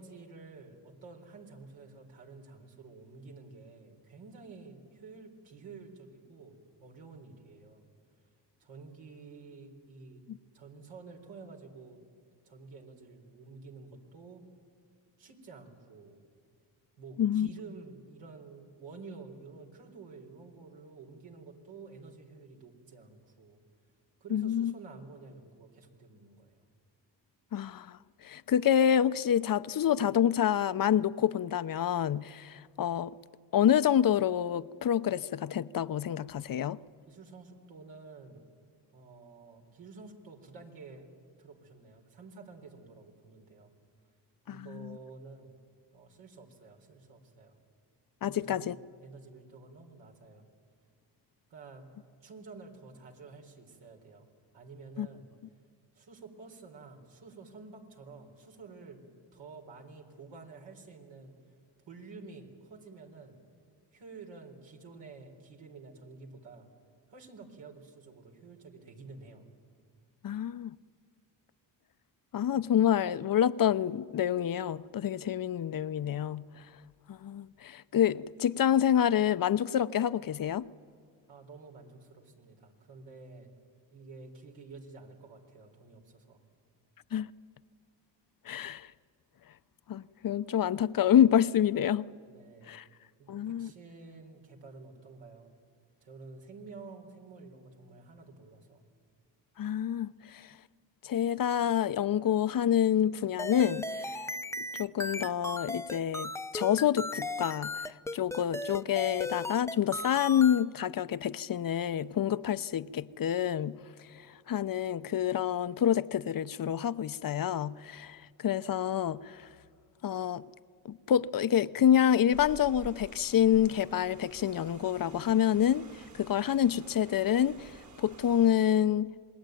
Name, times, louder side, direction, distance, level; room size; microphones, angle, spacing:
voice 1, 0.0-7.8 8.6-10.2 10.5-12.0 12.4-14.4 15.2-16.2 17.0-23.6 24.2-26.7 37.1-38.5 38.9-41.1 41.4-43.7 44.5-45.5 45.9-47.6 48.2-48.7 49.0-50.5 51.5-51.8 52.2-54.3 54.5-55.3 55.9-59.0 59.3-61.3 61.9-63.4 63.9-66.7 67.1-69.4 81.3-83.5 83.9-86.4 92.3-92.8 93.2-95.5 96.0-98.8, right 4 dB, 85° right, 4.1 m, -50 dB
voice 2, 24.3-24.7 27.5-33.1 33.5-36.8 44.5-45.0 48.2-48.7 55.0-55.1 70.2-70.8 72.3-76.6 77.1-80.7 87.1-87.3 88.5-88.9 89.9-92.0 92.7-92.8 93.3-93.7 99.6-100.5 101.0-104.2 104.6-113.8 114.5-119.5 120.0-120.4 120.9-125.9 126.1-129.1, left 10 dB, 50° left, 0.8 m, -27 dB
sound 1, 103.4-110.6, left 2 dB, 5° left, 0.7 m, -37 dB
Rain, 122.3-128.6, right 4 dB, 40° right, 2.0 m, -51 dB
27.0 x 20.0 x 9.2 m
cardioid pair, 75°, 44 cm